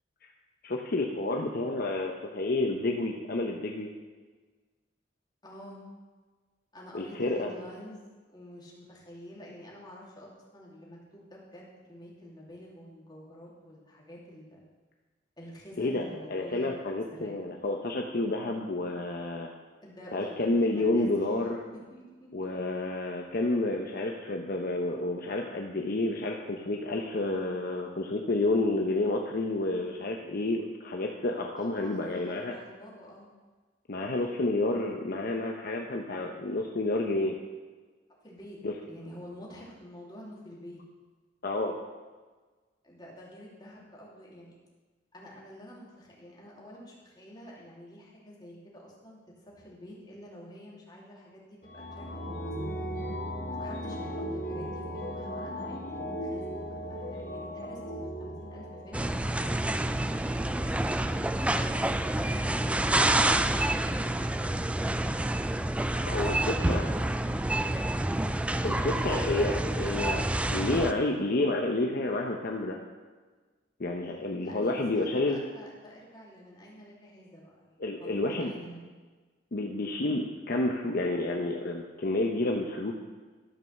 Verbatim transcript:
شفتي الحوار بتاع فتحي الدجوي، امل الدجوي؟ اه، انا قريت الفرقه. الهيدلاينز ومش متخيله، يعني انا ما اعرفش اصلا اللي مكتوب ده بجد كميه المبالغ والمجوهرات والحاجات ال- ايه الخزن ده؟ انا سامع والوظايف حاجات والسماء. آه، خمستاشر كيلو ذهب ومش ده عارف كام وكل مليون مجازيهم. دولار، وكم مش عارف ب- ب- ومش عارف قد ايه، مش عارف خمسمائة الف، آه، خمسمائة مليون جنيه مصري، ومش عارف ايه، حاجات ارقام ارقام غريبه يعني. رهيبه معاها صعبه، اه. معاها نص مليار، معاها معاها حاجه مثلا بتاع نص مليار جنيه. في البيت، نص. يعني هو المضحك في الموضوع انه في البيت. اه. ده ده غير الذهب بقى، وغير يعني انا انا اللي انا متخيل، يعني انا اولا مش متخيله يعني ليه حاجه زي كده اصلا تتساب في البيت الا لو هي مش عايزه الحاجات دي تبقى تشيكابل مثلا. محدش هيحط الحاجات دي في بيته مهما انا عملت الخزنة، مهما يعني اتهرست في خمسين ألف فيلا. مستحيل هتبقى في بيت واحد يعني. بص هي هي ليه عاي... ليه مع... ليه شايل معاها الكم ده؟ يعني اللي هو الواحد بيبقى الانسان بقى، شايل. انت انت ارجع لمن اين لك هذا بقى، ال... القانون الواحد العالم. بي... بيشيل كم فلوس، يعني يعني كمية كبيرة من الفلوس.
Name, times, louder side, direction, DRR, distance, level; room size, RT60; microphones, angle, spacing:
voice 1, 0.6-3.9 6.9-7.5 15.8-16.0 16.3-19.5 20.1-21.6 22.3-32.5 33.9-37.4 38.6-38.7 41.4-41.7 66.1-66.8 68.6-72.8 73.8-75.4 77.8-78.5 79.5-82.9, left 2 dB, 55° left, 1 dB, 0.8 m, -30 dB
voice 2, 5.4-5.8 6.7-8.0 8.3-14.7 15.4-16.7 17.1-17.4 19.8-21.5 21.7-22.5 31.6-33.3 34.0-34.3 38.2-38.6 38.9-40.8 42.8-44.6 45.1-52.8 53.6-57.9 58.2-59.5 60.0-65.2 65.9-67.1 67.6-68.0 74.0-78.8, equal, 25° left, -4 dB, 2.7 m, -48 dB
sound 1, 51.6-59.2, equal, 80° left, 2.1 m, -37 dB
sound 2, 58.9-70.9, right 1 dB, 5° right, 0.3 m, -28 dB
12.5 x 5.6 x 6.6 m, 1.3 s
head